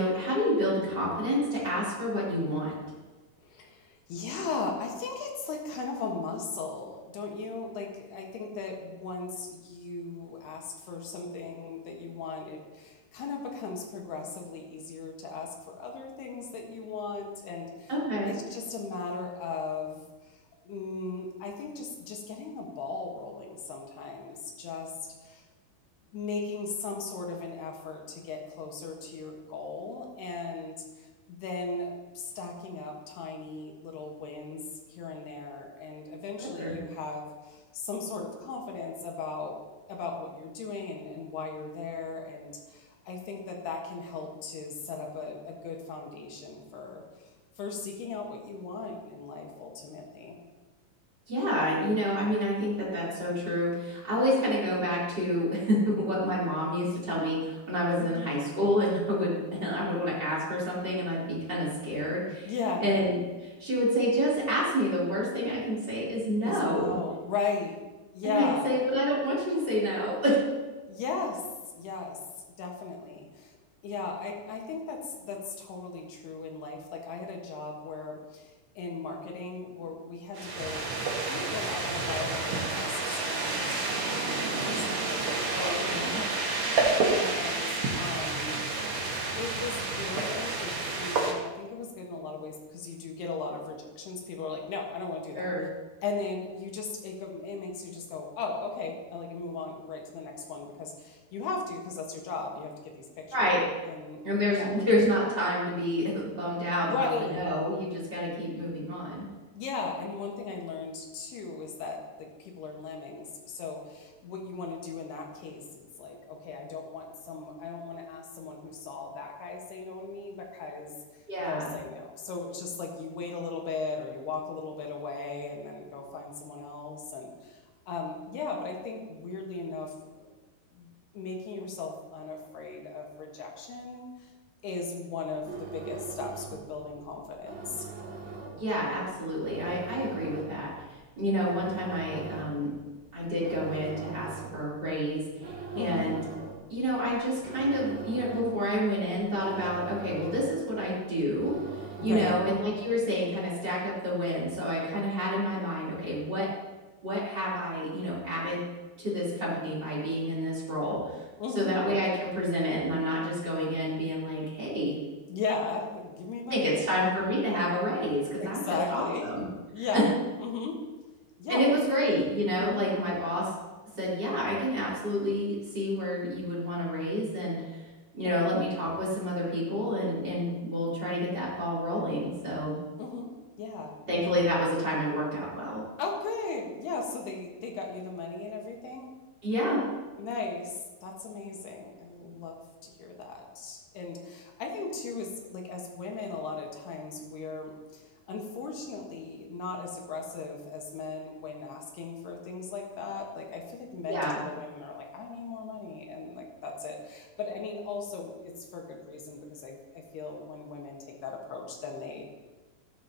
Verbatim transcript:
How do you build confidence to ask for what you want? Yeah, I think it's like kind of a muscle, don't you? Like, I think that once you ask for something that you want, it kind of becomes progressively easier to ask for other things that you want. And Okay. it's just a matter of, mm, I think just, just getting the ball rolling sometimes, just making some sort of an effort to get closer to your goal, and then stacking up tiny little wins here and there, and eventually you Sure. have some sort of confidence about about what you're doing, and, and why you're there. And I think that that can help to set up a, a good foundation for for seeking out what you want in life ultimately. Yeah, you know, I mean, I think that that's so true. I always kind of go back to what my mom used to tell me when I was in high school, and I would and I would want to ask her something, and I'd be kind of scared. Yeah, And she would say, "Just ask me. The worst thing I can say is is no." no, right. And I'd Yeah. say, "But I don't want you to say no." Yes, yes, definitely. Yeah, I, I think that's that's totally true in life. Like, I had a job where in marketing where we had to go we had to go out and about like across the street and ask people for money. And um it was very confusing. I think it was good in a lot of ways because you do get a lot of rejections. People are like, no, I don't want to do that. Sure. And then you just, it, go- it makes you just go, oh, okay, and like move on right to the next one because you have to, because that's your job. You have to get these pictures. Right. And And yeah, there's there's not time to be bummed out about the right. no. You just got to keep moving on. Yeah, and one thing I learned too is that like people are lemmings. So what you want to do in that case is like, okay, I don't want some, I don't want to ask someone who saw that guy say no to me because they'll Yeah. say no. So it's just like you wait a little bit or you walk a little bit away and then go find someone else. And um, yeah, but I think weirdly enough, making yourself unafraid of rejection is one of the biggest steps with building confidence. Yeah, absolutely. I, I agree with that. You know, one time I um I did go in to ask for a raise, Mm-hmm. and you know, I just kind of, you know, before I went in thought about, okay, well, this is what I do, you know, Right. and like you were saying, kind of stack up the wins. So I kind of had in my mind, okay, what what have I, you know, added to this company by being in this role? So that Mm-hmm. way I can present it and I'm not just going in being like, hey, Yeah. Give me I think it's money. time for me to have a raise because I'm just Exactly. awesome. Yeah. Mm-hmm. And it Yeah. was great, you know, like my boss said, "Yeah, I can absolutely see where you would want to raise, and you know, let me talk with some other people, and and we'll try to get that ball rolling." So Mm-hmm. Yeah. thankfully that was a time it worked out well. Oh, good. Yeah. So they they got you the money and everything. Yeah. Nice. That's amazing. I love to hear that. And I think too is like as women, a lot of times we're unfortunately not as aggressive as men when asking for things like that. Like I feel like men tend to Yeah. women are like, I need more money and like that's it. But I mean also it's for good reason because I, I feel when women take that approach, then they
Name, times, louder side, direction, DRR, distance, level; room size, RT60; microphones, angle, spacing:
voice 1, 0.0-2.7 17.9-18.3 36.4-36.8 51.3-62.5 62.8-67.0 68.2-70.4 85.5-86.2 95.3-95.6 103.3-103.6 104.2-109.3 121.3-121.7 138.6-140.7 141.2-142.7 143.1-146.2 146.7-151.6 152.0-156.5 157.0-158.6 159.0-161.2 161.5-164.9 166.5-169.5 169.8-170.0 171.5-173.5 174.0-177.8 178.1-182.8 184.1-185.8 189.4-189.8 204.1-204.4, equal, 25° right, -6 dB, 4.0 m, -29 dB
voice 2, 3.4-17.9 18.3-20.0 20.7-24.9 25.2-25.4 26.1-30.8 31.3-34.6 34.9-39.6 39.9-47.0 47.6-50.4 58.0-58.2 62.4-62.9 66.4-67.8 68.1-68.7 70.9-71.4 71.7-72.2 72.6-73.5 73.8-80.9 81.2-88.6 89.4-95.5 96.0-103.3 103.9-104.8 106.8-107.4 109.5-120.9 121.4-127.6 127.9-130.4 130.7-134.3 134.6-137.9 145.8-146.1 152.0-152.4 161.4-161.7 165.3-166.8 168.4-169.3 169.7-170.1 170.4-170.8 171.4-171.6 172.6-172.9 178.2-178.5 183.0-183.3 183.6-184.0 186.0-189.1 190.2-190.7 191.0-198.0 198.3-212.2, left 4 dB, 85° left, 1 dB, 3.5 m, -37 dB
sound 1, 80.3-91.3, right 3 dB, 50° right, 2.0 m, -30 dB
sound 2, 135.3-152.8, right 4 dB, 90° right, 0.9 m, -42 dB
16.0 x 11.5 x 2.9 m, 1.2 s
omnidirectional pair, 4.5 m